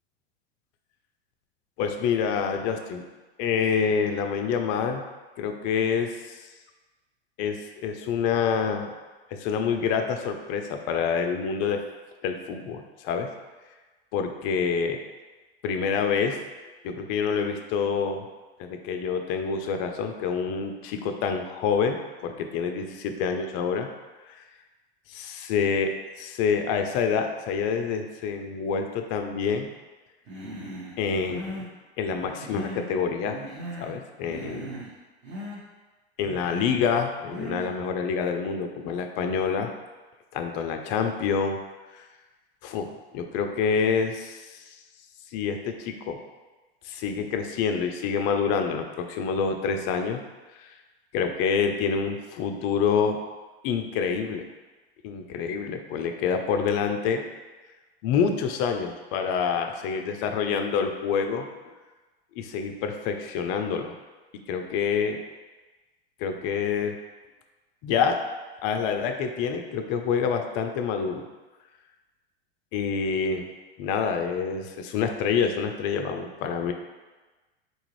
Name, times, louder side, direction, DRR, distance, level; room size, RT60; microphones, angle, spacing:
voice 1, 1.8-3.1 3.4-5.0 5.4-6.4 7.4-8.9 9.3-11.8 12.2-13.3 14.1-15.0 15.6-16.4 16.8-18.3 18.6-22.0 22.2-23.9 24.3-24.4 25.1-29.7 31.0-31.7 32.0-33.4 33.8-34.8 36.2-39.7 40.3-41.6 41.9-42.0 42.6-44.6 45.3-46.2 46.8-50.2 50.6-50.7 51.1-53.2 53.6-54.5 55.0-57.2 58.0-61.4 62.4-63.9 64.3-65.2 66.2-66.9 67.8-68.2 68.6-71.2 72.7-73.5 73.8-76.7, left 6 dB, 35° left, 5 dB, 0.4 m, -27 dB
Human voice, 30.3-30.9 31.2-31.7 32.2-32.9 33.2-34.0 34.2-34.9 35.2-35.6 36.2-36.8 37.3-37.7, right 1 dB, 35° right, 0.9 m, -38 dB
3.9 x 2.4 x 3.0 m, 1.2 s
hypercardioid pair, 95°, 33 cm